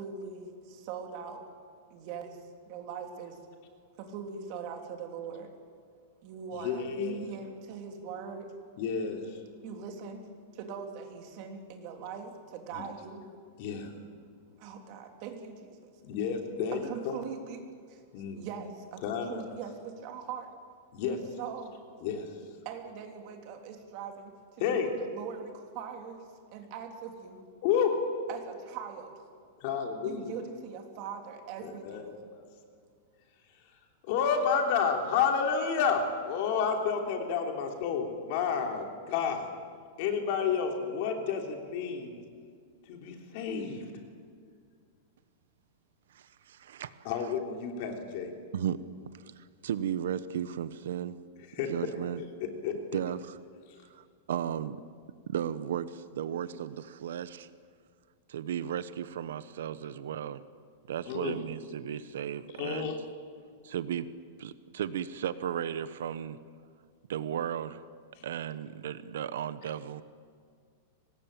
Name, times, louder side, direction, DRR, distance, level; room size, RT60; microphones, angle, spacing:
voice 1, 0.0-1.4 1.9-3.4 4.0-5.5 6.2-8.5 9.6-10.3 10.5-13.2 14.6-15.8 16.7-18.0 18.3-20.5 21.0-21.7 22.6-24.3 24.7-26.2 26.5-27.4 28.3-29.1 30.0-32.2, right 6 dB, 35° right, 4 dB, 3.2 m, -41 dB
voice 2, 6.6-7.2 8.8-9.2 12.7-12.8 13.6-13.9 16.0-17.1 18.1-18.5 19.0-19.4 20.9-21.2 22.0-22.3 24.6-24.9 27.6-27.9 29.6-30.3 31.6-32.1 34.1-39.4 40.0-42.2 42.9-43.8 47.0-48.3 51.5-51.7 52.6-52.7 61.1-61.4 62.6-63.0, left 6 dB, 40° left, 3 dB, 3.4 m, -30 dB
voice 3, 46.1-47.1 48.5-48.8 49.2-51.2 51.7-52.2 52.9-53.4 53.9-54.8 55.3-57.5 58.3-60.4 60.9-62.9 63.6-64.1 64.4-66.4 67.1-67.8 68.2-70.0, right 9 dB, 75° right, 14 dB, 1.0 m, -35 dB
24.0 x 20.0 x 9.0 m, 2.1 s
supercardioid pair, 175°, 0 cm